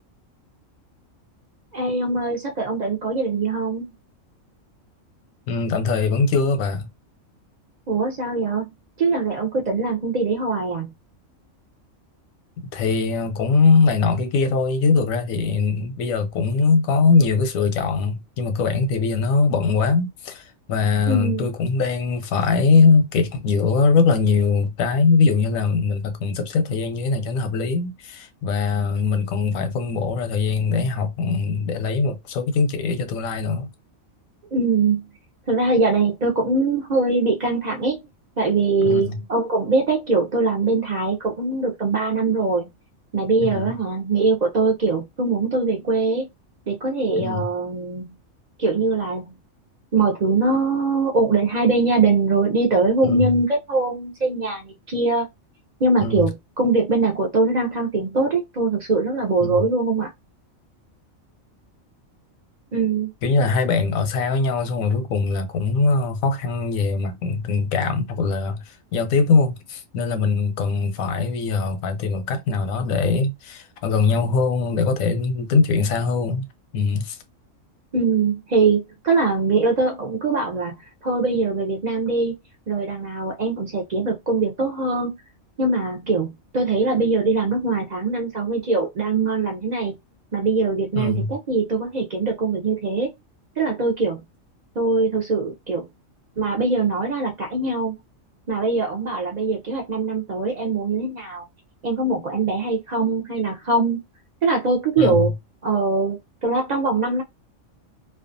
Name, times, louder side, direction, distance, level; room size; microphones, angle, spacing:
voice 1, 1.7-3.9 7.9-8.7 9.0-10.9 21.1-21.5 34.5-35.0 35.5-38.0 38.4-42.7 43.1-46.3 46.7-48.2 48.6-49.4 49.9-55.3 55.8-60.1 62.7-63.1 77.9-80.8 81.0-82.3 82.7-85.1 85.6-86.3 86.5-90.0 90.3-93.1 93.6-94.2 94.8-95.9 96.4-98.0 98.5-101.4 101.8-104.0 104.4-105.3 105.6-107.2, right 3 dB, 70° right, 0.4 m, -22 dB
voice 2, 5.5-6.9 12.7-33.7 38.9-39.2 43.4-43.8 47.2-47.5 53.0-53.3 56.0-56.3 59.4-59.6 63.2-76.5 76.7-77.2 90.9-91.3 105.0-105.3, left 4 dB, 90° left, 1.0 m, -21 dB
2.4 x 2.3 x 2.5 m
omnidirectional pair, 1.4 m